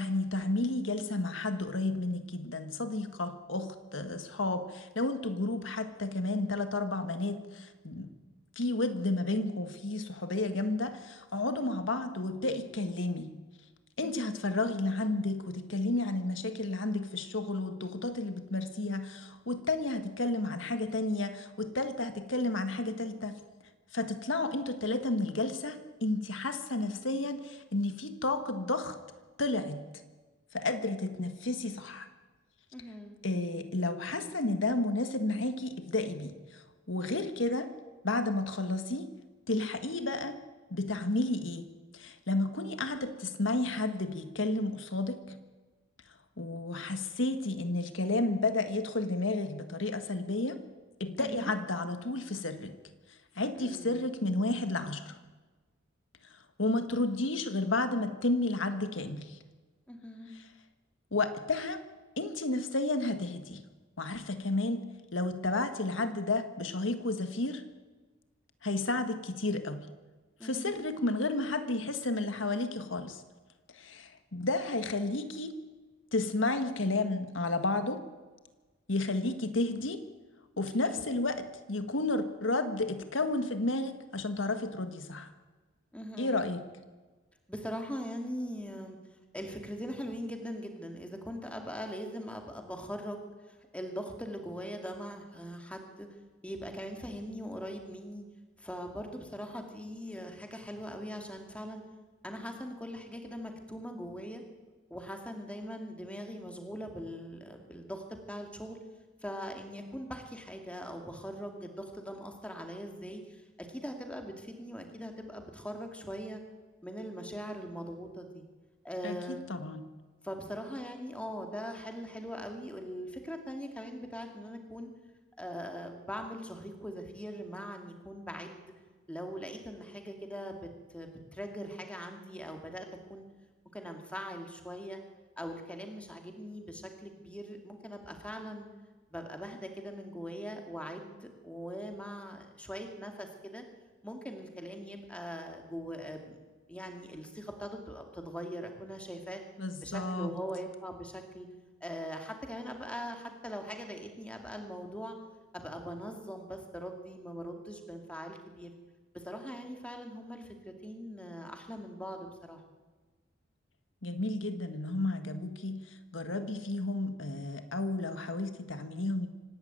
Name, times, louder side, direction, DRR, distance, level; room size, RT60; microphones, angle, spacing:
voice 1, 0.0-8.1 8.5-13.3 14.0-23.4 23.9-29.0 29.4-29.8 30.5-32.1 33.2-37.7 38.0-39.1 39.5-40.4 40.7-45.4 46.4-50.6 51.0-52.8 53.3-55.1 56.6-59.4 61.1-61.8 62.2-63.6 64.0-64.8 65.1-67.6 68.6-69.9 70.4-73.2 73.7-75.6 76.1-78.0 78.9-80.0 80.6-85.3 86.2-86.6 119.0-119.8 149.6-150.3 164.0-169.3, left 2 dB, 90° left, 9 dB, 1.7 m, -32 dB
voice 2, 14.0-14.4 32.7-33.1 51.2-51.5 53.5-54.1 59.9-60.3 70.4-70.8 80.8-81.0 85.9-86.5 87.5-89.0 89.3-96.1 96.4-98.2 98.6-101.8 102.2-104.4 104.9-108.8 109.2-116.4 116.8-118.4 118.8-119.6 120.2-124.9 125.4-128.7 129.1-133.3 133.7-135.0 135.4-138.7 139.1-143.6 144.0-146.4 146.7-149.4 149.8-151.5 151.8-155.2 155.5-158.7 159.1-162.6, equal, 5° left, 3 dB, 2.4 m, -41 dB
25.0 x 12.0 x 9.1 m, 1.3 s
head